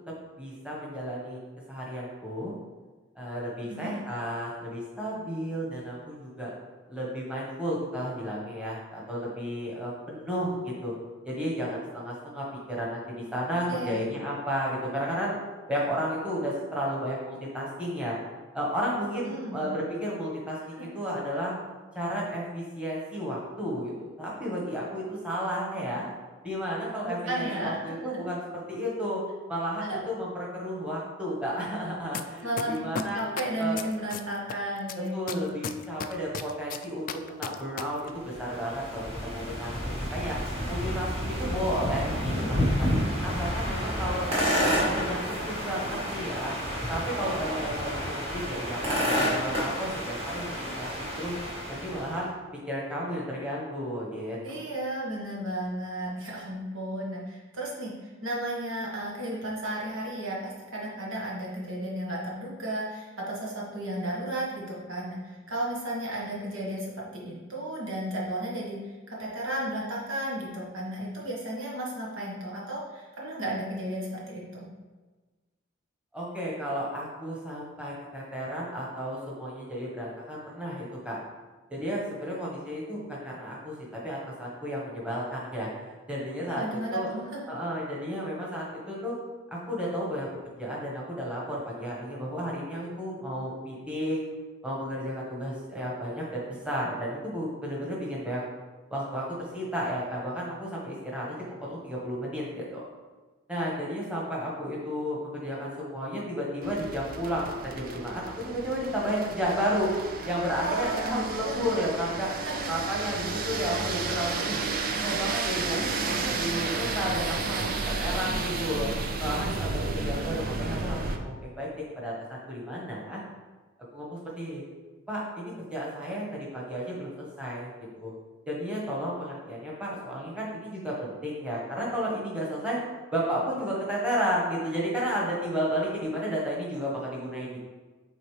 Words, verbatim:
Tetap bisa menjalani keseharianku, eee, lebih Mhm. sehat, lebih stabil, dan aku juga lebih mindful kita bilangnya ya, atau lebih, eee, penuh gitu. Jadi jangan setengah-setengah pikiran nanti di sana Oke. ngerjainnya apa gitu. Karena kan banyak orang itu udah terlalu banyak multitasking ya. Eee, orang mungkin, eee, Mhm. berpikir multitasking itu adalah cara efisiensi waktu gitu, tapi bagi aku itu salah ya. Di mana kalau Bukan efisiensi ya? waktu itu bukan seperti itu, malahan itu memperkeruh waktu, Kak. Malah Di bikin mana, capek dan eee bikin berantakan betul, gitu. lebih capek dan potensi untuk kena burnout itu besar banget kalau kita multitasking. Makanya multitasking itu boleh dinikmati, asalkan memang kalau benar-benar khusus banget sih ya. Tapi kalau benar-benar berfungsi dan jangan bertapa-tapa setiap hari multitasking terus, nanti malahan pikiran kamu yang terganggu, gitu. Iya, bener banget, ya ampun. Nah, terus nih, namanya, eee, kehidupan sehari-hari ya, pasti kadang-kadang ada kejadian yang nggak terduga, atau sesuatu yang darurat gitu kan. Nah, kalau misalnya ada kejadian seperti itu dan jadwalnya jadi keteteran, berantakan gitu kan, nah itu biasanya Mas ngapain tuh? Atau pernah nggak ada kejadian seperti itu? Oke, kalau aku sampai keteteran atau semuanya jadi berantakan pernah itu, Kak. Jadi ya sebenarnya kondisinya itu bukan karena aku sih, tapi atasanku yang menyebalkan ya. Jadinya Wah, saat gimana itu tuh? heeh, jadinya memang saat itu tuh aku udah tahu banyak pekerjaan dan aku udah lapor pagi harinya bahwa hari ini aku mau meeting, mau mengerjakan tugas yang banyak dan besar dan itu bu bener-bener bikin banyak waktu aku tersita ya, Kak. Bahkan aku sampai istirahatnya cuma potong tiga puluh menit gitu. Nah, jadinya sampai aku itu mengerjakan semuanya, tiba-tiba di jam pulang sekitar jam limaan aku tiba-tiba ditambahin kerjaan baru, yang berarti kan aku harus lembur ya kan, Kak. Makanya di situ deh aku bener-bener langsung, ih, kesel banget deh ini semuanya diminta dan aku merasa keteteran gitu. Malahan ditambahin kerjaan baru, makanya aku langsung ngomong baik-baik deh kepada atasanku, "Di mana?" Aku ngomong seperti ini, "Pak, ini kerjaan saya yang tadi pagi aja belum selesai," gitu. "Jadinya tolong pengertiannya, Pak, soalnya kan ini juga penting ya, karena kalau ini nggak selesai Bapak pun juga keteteran," gitu. Jadi kan ada timbal baliknya di mana data ini juga bakal digunain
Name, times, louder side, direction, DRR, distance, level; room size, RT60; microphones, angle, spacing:
voice 1, 0.4-1.4 1.7-2.5 3.1-6.5 6.9-10.9 11.2-15.3 15.7-18.2 18.5-21.5 21.9-26.1 26.4-29.2 29.5-33.2 33.6-33.8 34.9-40.4 40.7-42.9 43.2-46.5 46.9-51.3 51.7-52.3 52.7-54.6 76.1-81.2 81.7-83.7 84.0-85.7 86.1-87.1 87.5-89.2 89.5-90.3 90.6-94.3 94.6-98.4 98.9-99.2 99.5-102.8 103.5-109.9 110.2-112.3 112.7-114.6 114.9-118.9 119.2-121.7 122.0-123.2 123.9-124.6 125.1-127.7 128.0-128.1 128.5-132.8 133.1-137.6, equal, 5° right, -5 dB, 1.3 m, -32 dB
voice 2, 13.7-14.1 19.2-19.6 20.8-20.9 27.0-28.0 29.9-30.0 32.4-35.5 54.4-74.7 86.5-87.4 110.6-111.6 112.4-112.7, right 1 dB, 80° right, -4 dB, 1.5 m, -34 dB
wet fart, 32.1-32.2 32.6-34.5 34.9-37.8 38.1-38.2, left 7 dB, 45° left, 0.3 m, -33 dB
sound 1, 38.1-52.2, equal, 30° right, 1.7 m, -30 dB
sound 2, 106.6-121.2, right 3 dB, 45° right, 0.5 m, -32 dB
8.1 x 3.8 x 3.3 m, 1.3 s
head